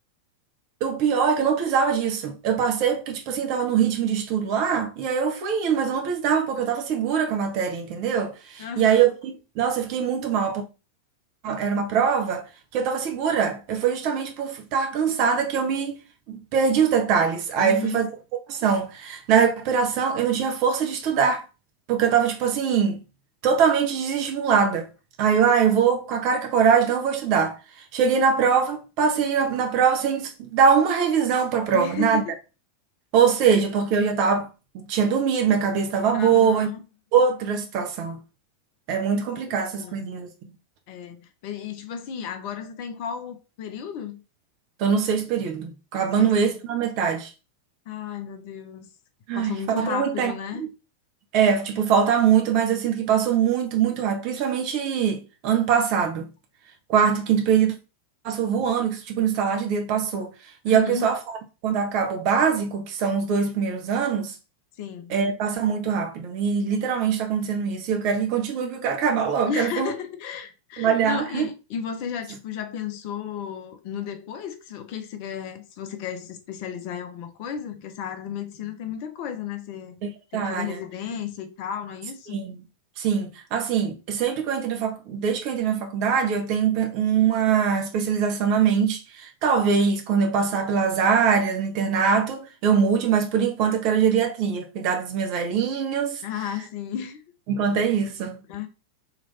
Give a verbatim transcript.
O pior é que eu não precisava disso. Eu passei porque, tipo assim, tava no ritmo de estudo lá, e aí eu fui indo, mas eu não precisava, porque eu tava segura com a matéria, entendeu? E aí eu, Uhum. fiquei- nossa, eu fiquei muito mal, porque era uma prova que eu tava segura. Eu fui justamente por estar cansada que eu me perdi os detalhes. Aí eu fui fazer Uhum. recuperação. Na recuperação, eu não tinha força de estudar, porque eu tava, tipo assim, totalmente desestimulada. Aí eu, ah, eu vou com a cara e com a coragem, não vou estudar. Cheguei na prova, passei na, na prova sem dar uma revisão pra prova, nada. Ou seja, porque eu já tava, tinha dormido, minha cabeça estava boa, Uhum. outra situação. É muito complicado essas coisinhas assim. É. E tipo assim, agora você tá em qual período? Tô no sexto período, acabando Sexto. esse na metade. Ai, meu Deus. Ai, Passou muito falta muito rápido, tempo. né? É, tipo, falta muito, mas eu sinto que passou muito, muito rápido. Principalmente ano passado. Quarto, quinto período passou voando, que, tipo, no estalar de dedo passou. E é o que o Uhum. pessoal fala, quando acaba o básico, que são os dois primeiros anos, Sim. é, passa muito rápido. E literalmente tá acontecendo isso. E eu quero que continue, porque eu quero acabar logo, eu quero formar, Não, trabalhar. e, e você já, tipo, já pensou no depois? Que, se- o que que você quer, se você quer se especializar em alguma coisa? Porque essa área da medicina tem muita coisa, né? Você tem que fazer Secretária. residência e tal, não é isso? Sim, sim. Assim, sempre que eu entrei na facu... desde que eu entrei na faculdade, eu tenho pe- uma especialização na mente. Talvez quando eu passar pelas áreas, no internato, eu mude, mas por enquanto eu quero geriatria, cuidar dos meus velhinhos, Ah, sim. enquanto é isso.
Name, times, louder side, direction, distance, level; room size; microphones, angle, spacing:
voice 1, 0.8-10.6 11.4-12.5 12.7-16.0 16.3-18.1 18.5-21.4 21.9-23.0 23.4-24.9 25.2-27.6 27.9-32.2 33.1-34.5 34.7-36.7 37.1-38.2 38.9-40.3 44.8-47.3 49.3-50.7 51.3-56.3 56.9-57.8 58.2-60.3 60.6-61.2 61.6-64.3 65.1-69.9 70.8-71.5 80.0-80.8 82.3-82.6 83.0-96.2 97.5-98.4, right 7 dB, 45° right, 1.2 m, -23 dB
voice 2, 8.6-9.1 17.6-18.1 31.7-32.3 36.1-36.8 39.5-40.1 40.9-44.2 46.1-46.6 47.9-48.9 49.3-50.6 60.7-61.1 64.8-65.1 69.5-80.0 80.3-82.4 96.2-97.2 98.5-98.7, left 8 dB, 45° left, 0.8 m, -33 dB
4.1 x 3.2 x 4.1 m
figure-of-eight pair, 90°, 0 cm